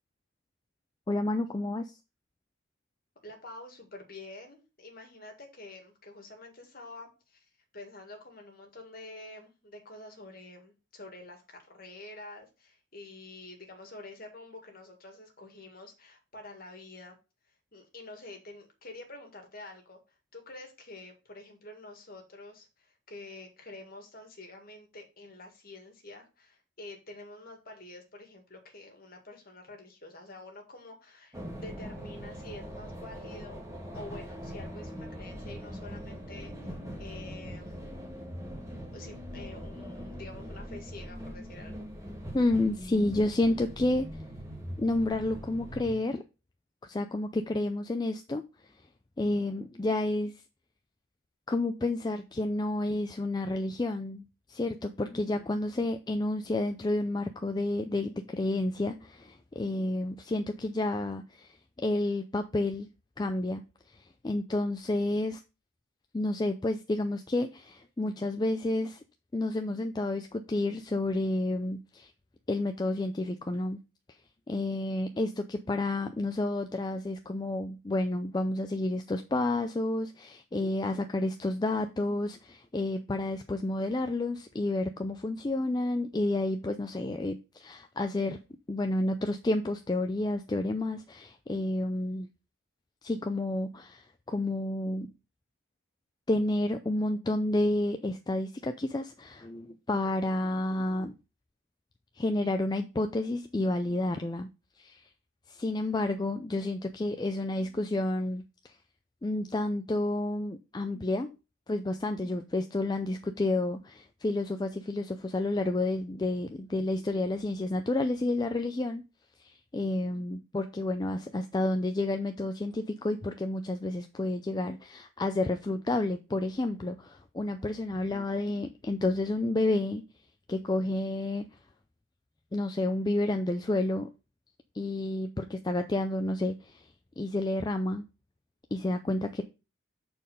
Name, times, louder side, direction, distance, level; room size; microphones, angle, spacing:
voice 1, 1.1-2.0 42.3-44.2 44.8-46.2 46.8-48.4 49.2-50.3 51.5-54.2 54.5-62.9 63.2-63.6 63.9-65.4 66.1-69.0 69.3-72.1 72.5-73.8 74.5-88.4 88.7-92.3 93.0-95.1 96.3-101.1 102.1-104.5 104.8-105.1 105.5-108.8 109.2-111.3 111.7-119.0 119.4-130.0 130.5-131.5 132.5-134.1 134.7-138.1 138.7-139.4, left 2 dB, 20° left, 0.3 m, -30 dB
voice 2, 3.2-7.5 7.7-17.2 17.7-20.0 20.3-33.7 33.9-37.9 38.9-41.9, left 2 dB, 45° left, 1.9 m, -48 dB
sound 1, 31.3-46.0, equal, 15° right, 2.1 m, -42 dB
7.4 x 4.4 x 5.2 m
head